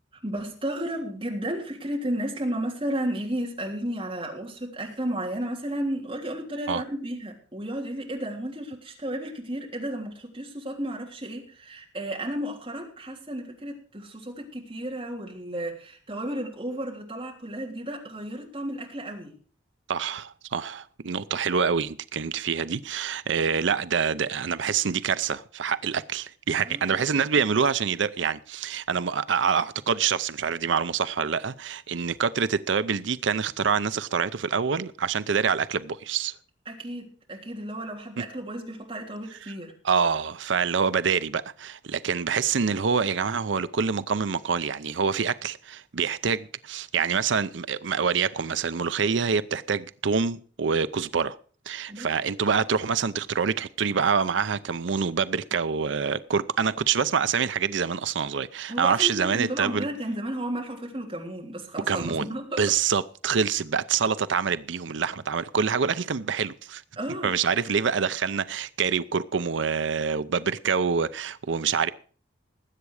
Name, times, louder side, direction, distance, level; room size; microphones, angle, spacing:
voice 1, 0.2-19.3 26.6-27.0 36.7-39.7 51.9-52.1 58.7-62.6 67.0-67.3, right 1 dB, 25° right, 3.3 m, -33 dB
voice 2, 19.9-36.3 38.2-38.3 39.8-51.4 51.7-59.9 61.9-62.3 62.6-66.8 67.2-71.9, right 6 dB, 75° right, 0.6 m, -26 dB
20.0 x 8.3 x 4.8 m
head